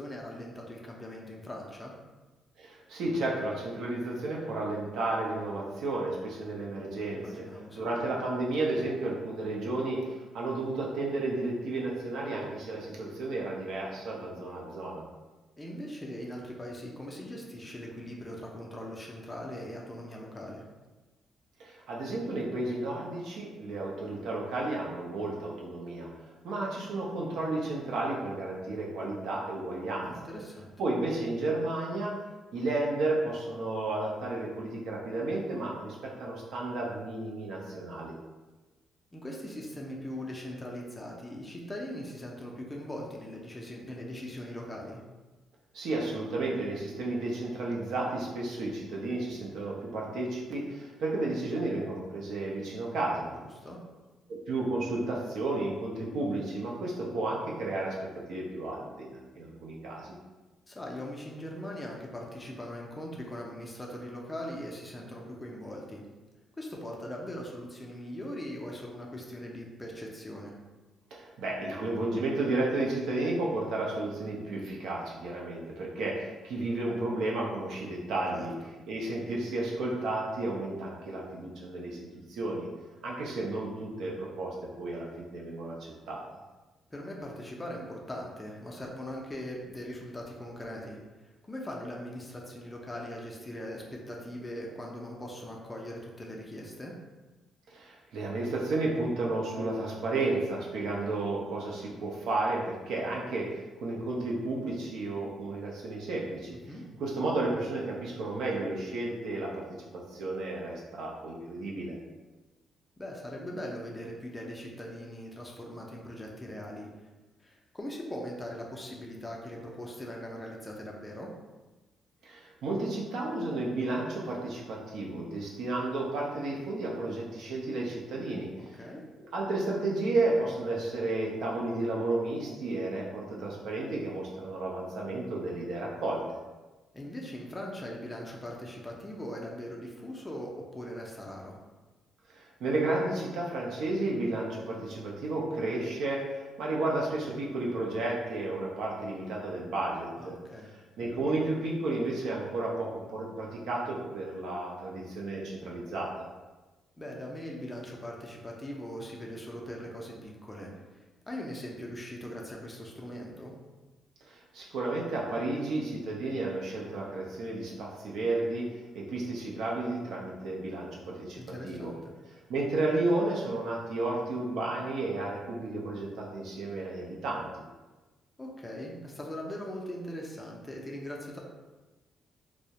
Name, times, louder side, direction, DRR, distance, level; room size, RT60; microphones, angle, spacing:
voice 1, 0.0-1.9 7.1-7.9 15.6-20.6 30.0-30.7 39.1-45.0 53.3-53.8 60.7-66.0 66.6-70.5 78.3-78.5 86.9-96.9 106.5-106.8 113.0-116.9 117.4-121.3 128.6-129.0 136.9-141.6 150.2-150.7 157.0-161.0 161.3-163.6 171.4-172.1 178.4-181.4, left 1 dB, 15° left, -2 dB, 0.4 m, -40 dB
voice 2, 2.6-7.5 7.7-15.0 21.6-26.1 26.4-30.1 30.8-32.1 32.5-38.1 45.7-53.3 54.3-60.2 71.1-78.5 78.9-82.0 82.3-82.7 83.0-86.2 97.7-106.6 107.0-109.7 109.9-111.9 122.2-128.8 129.3-136.2 142.3-150.4 151.0-156.1 164.2-171.9 172.5-177.5, right 2 dB, 75° right, -2 dB, 0.5 m, -32 dB
2.3 x 2.0 x 2.7 m, 1.2 s
cardioid pair, 125°, 0 cm